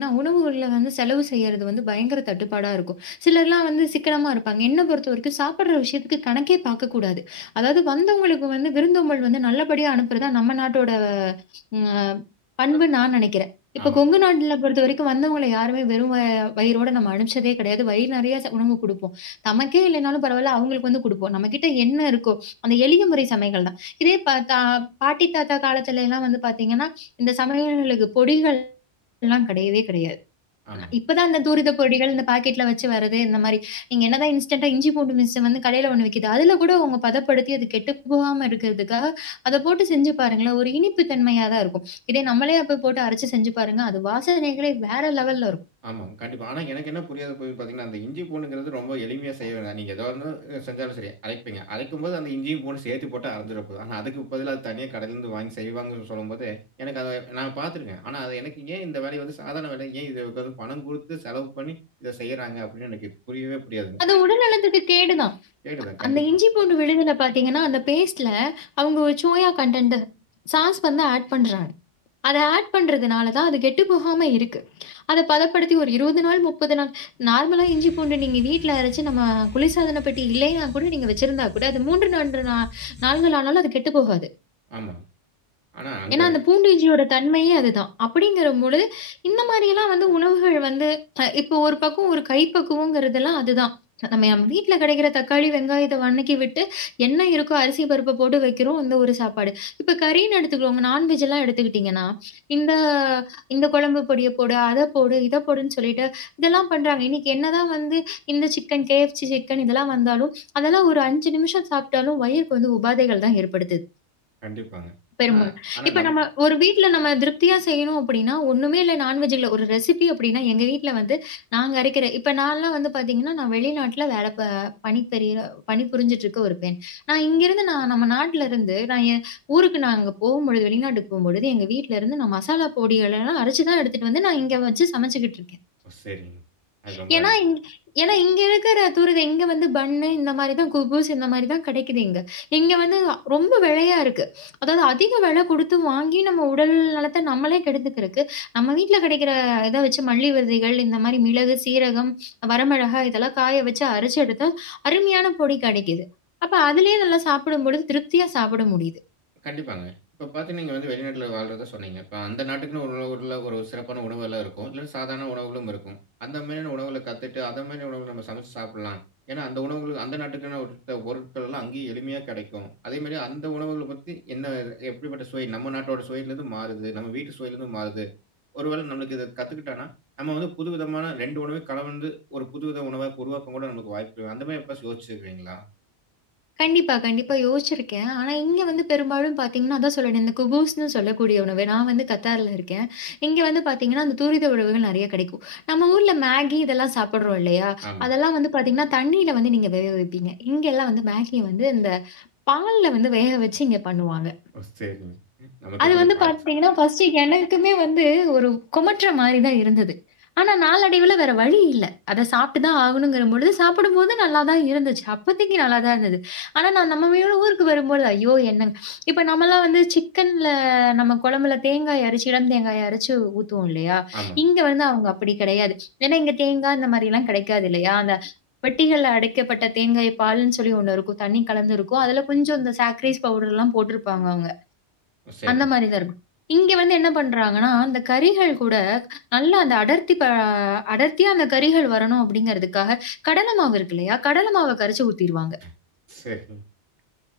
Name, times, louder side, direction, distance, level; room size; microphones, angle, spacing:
voice 1, 0.0-11.3 11.7-12.2 12.6-13.5 13.8-28.7 29.2-30.2 30.7-45.6 64.0-65.3 66.0-70.1 70.5-71.7 72.2-84.2 86.1-93.7 94.0-113.8 115.2-135.4 136.9-156.0 156.4-158.9 186.6-204.3 205.8-209.9 210.4-228.3 228.6-234.5 235.5-236.1 236.5-245.6, left 7 dB, 90° left, 1.1 m, -20 dB
voice 2, 45.8-64.0 65.6-66.2 84.7-85.1 85.7-86.4 114.4-115.0 115.2-116.1 135.8-136.4 136.8-137.3 159.4-178.1 178.5-179.9 180.2-185.6 197.8-198.1 204.5-206.3 224.1-224.4 235.3-235.7 245.6-245.7 246.1-246.6, right 2 dB, 75° right, 2.0 m, -32 dB
sound 1, 77.6-83.3, left 2 dB, 15° left, 0.5 m, -38 dB
13.5 x 8.3 x 2.2 m
omnidirectional pair, 1.2 m